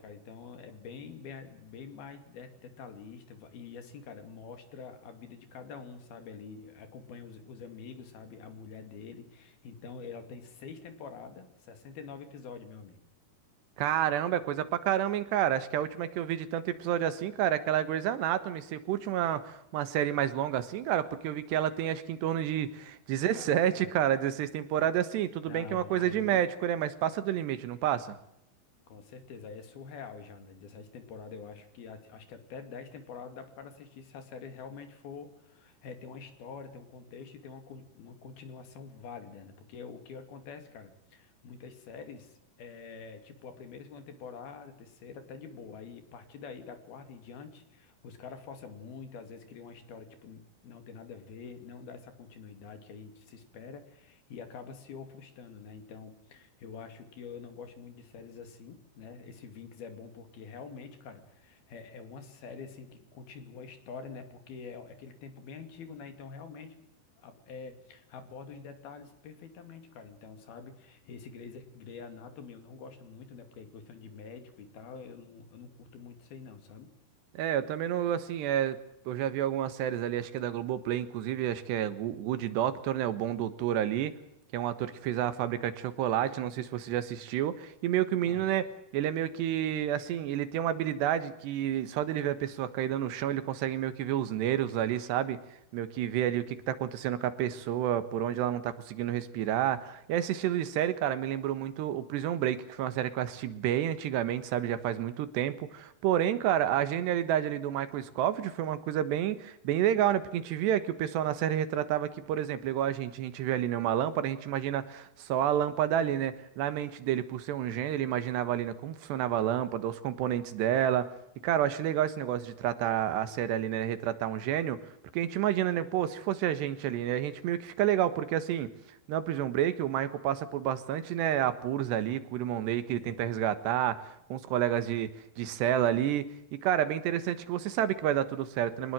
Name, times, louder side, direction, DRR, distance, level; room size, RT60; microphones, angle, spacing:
voice 1, 0.0-13.0 23.3-23.9 25.4-26.4 28.9-66.8 67.2-76.9 88.2-88.5 96.5-96.6 132.9-133.3, left 5 dB, 65° left, 8 dB, 4.4 m, -46 dB
voice 2, 13.8-28.2 77.3-78.8 79.1-84.1 84.5-88.7 88.9-95.4 95.7-121.1 121.4-124.8 125.1-128.7 129.1-136.3 136.6-138.9, right 11 dB, 90° right, 13 dB, 3.7 m, -29 dB
24.0 x 19.5 x 7.7 m, 0.79 s
omnidirectional pair, 4.7 m